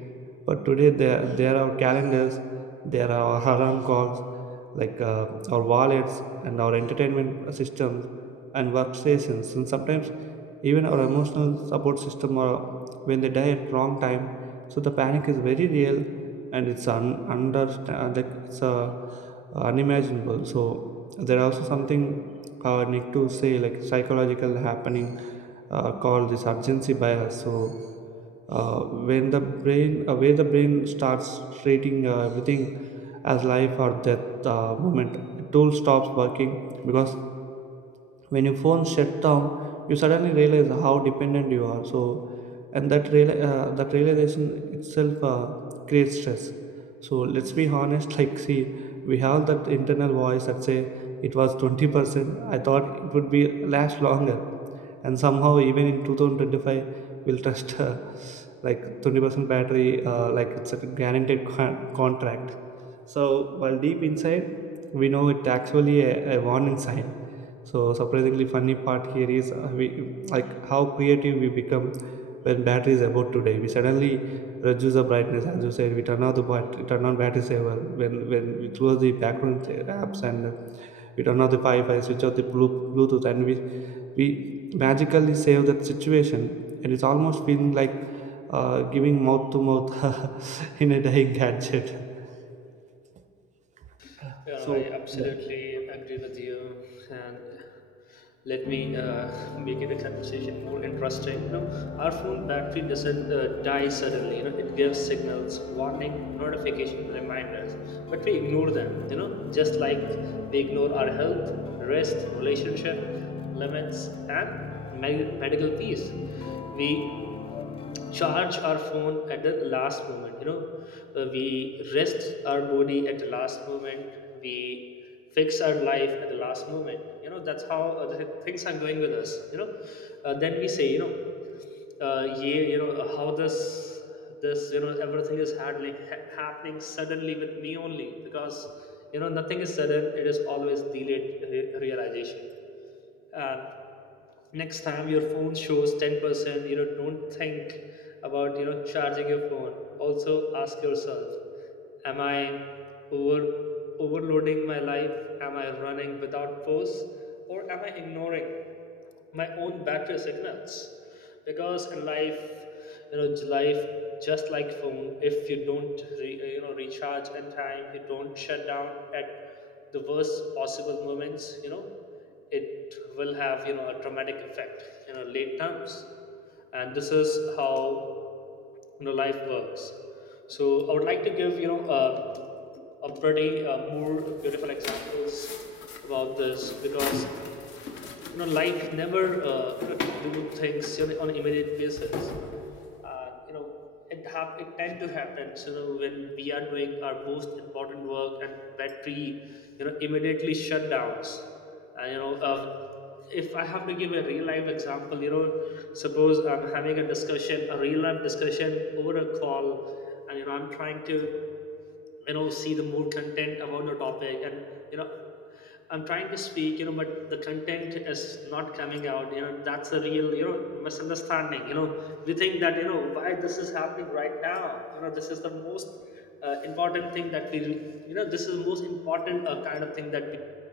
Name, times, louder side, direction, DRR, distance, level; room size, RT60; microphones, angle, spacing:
voice 1, 0.5-2.4 2.8-4.1 4.7-8.0 8.5-10.1 10.6-12.6 13.1-14.3 14.8-16.1 16.5-18.3 18.6-19.2 19.5-20.8 21.2-22.2 22.6-25.3 25.7-27.7 28.5-32.7 33.2-35.1 35.5-36.6 36.8-37.1 38.3-39.5 39.9-42.2 42.7-45.5 45.9-46.5 47.0-50.9 51.2-54.4 55.0-56.8 57.3-62.4 63.2-64.5 64.9-67.1 67.7-72.1 72.4-84.4 84.7-86.6 86.8-92.0 94.2-94.4 94.7-94.8 95.1-95.3, right 7 dB, 40° right, 11 dB, 0.4 m, -23 dB
voice 2, 94.5-97.6 98.1-111.4 111.8-113.3 113.5-114.6 114.9-117.0 118.1-124.0 124.3-124.8 125.3-131.1 132.0-134.0 134.4-138.7 139.1-142.3 143.3-143.6 144.5-147.8 148.2-151.3 152.0-152.6 153.1-153.5 154.0-157.0 157.5-158.5 159.3-160.9 161.1-162.4 162.8-163.9 164.2-169.3 169.9-171.9 172.5-176.0 176.7-178.0 179.0-179.9 180.5-182.2 183.0-185.5 186.0-187.3 188.3-192.3 193.0-193.7 194.1-201.4 201.9-202.7 203.3-209.9 210.3-211.4 212.2-214.6 214.9-215.1 215.6-225.9 226.4-230.4, left 4 dB, 50° left, 7 dB, 0.7 m, -29 dB
sound 1, 98.6-118.4, left 5 dB, 30° left, 0.4 m, -36 dB
sound 2, 183.9-193.1, left 4 dB, 75° left, 1.0 m, -39 dB
9.6 x 8.6 x 4.8 m, 2.8 s
cardioid pair, 125°, 20 cm